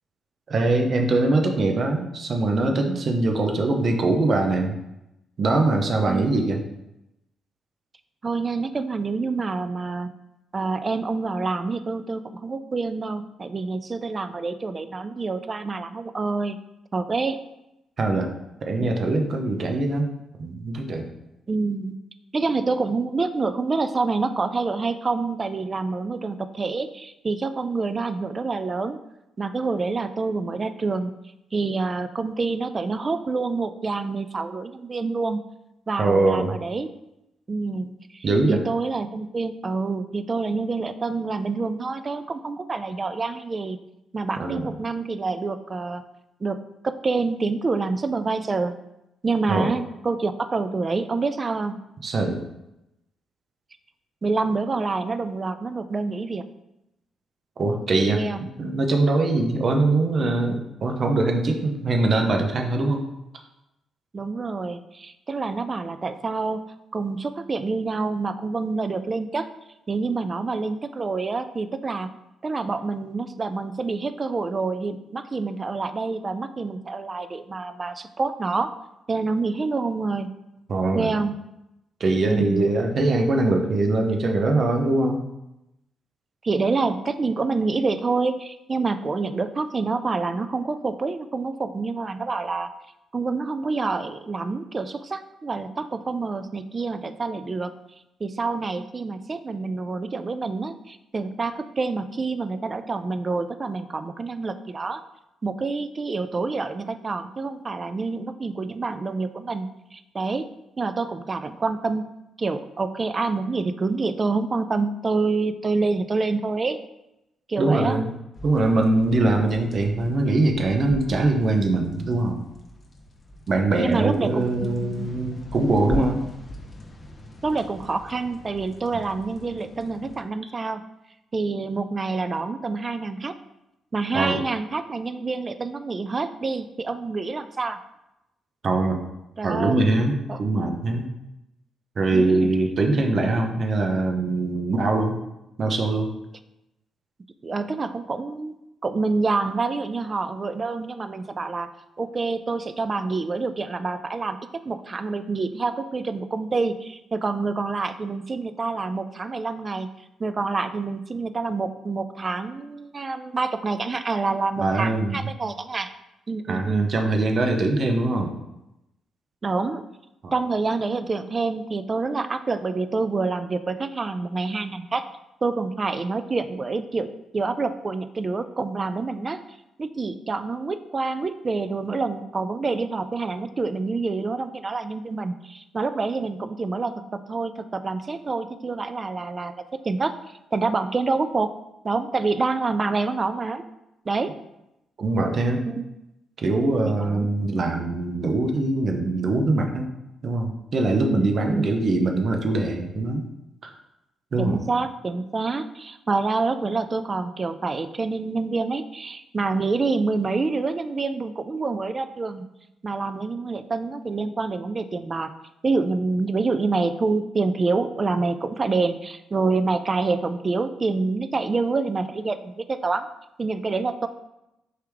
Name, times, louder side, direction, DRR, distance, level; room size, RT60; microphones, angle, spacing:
voice 1, 0.5-4.8 5.4-6.6 18.0-18.3 18.6-20.1 20.4-21.1 36.0-36.6 38.2-38.6 44.4-44.7 49.5-49.7 52.0-52.4 57.6-58.2 58.6-63.1 80.7-81.1 82.0-85.2 117.6-118.2 118.4-122.4 123.5-126.2 134.1-134.4 138.6-139.0 139.4-141.1 142.0-145.2 145.6-146.1 164.6-165.3 166.5-168.3 170.2-170.3 195.0-195.7 196.4-199.8 200.2-203.3 203.6-203.7 204.3-204.6, right 2 dB, 55° right, 3 dB, 0.7 m, -22 dB
voice 2, 6.1-6.5 8.2-10.1 10.5-16.6 16.9-17.4 21.5-22.0 22.3-29.0 29.4-31.1 31.5-35.4 35.9-36.9 37.5-43.8 44.1-46.0 46.4-46.6 46.8-48.7 49.2-51.8 54.2-56.4 58.2-58.4 64.1-66.6 66.9-69.5 69.9-72.1 72.4-78.7 79.1-80.3 80.9-81.4 82.3-82.7 86.4-92.7 93.1-97.7 98.2-105.0 105.4-110.5 110.8-112.0 112.4-116.8 117.5-118.0 123.8-125.1 127.4-130.8 131.3-133.4 133.9-137.8 139.4-139.8 140.3-140.4 142.1-142.5 147.4-148.6 148.8-151.7 152.0-159.9 160.2-165.9 166.3-166.9 169.4-169.8 170.3-175.0 175.4-179.4 179.8-190.1 190.5-191.5 191.8-193.6 194.1-194.3 195.7-195.9 197.0-197.3 201.1-201.7 204.4-212.5 212.8-215.3 215.6-223.1 223.4-224.1, right 3 dB, 40° right, 11 dB, 0.3 m, -27 dB
sound 1, 118.4-130.2, equal, 35° left, 0.8 m, -40 dB
4.7 x 3.1 x 3.5 m, 0.89 s
supercardioid pair, 60°, 0 cm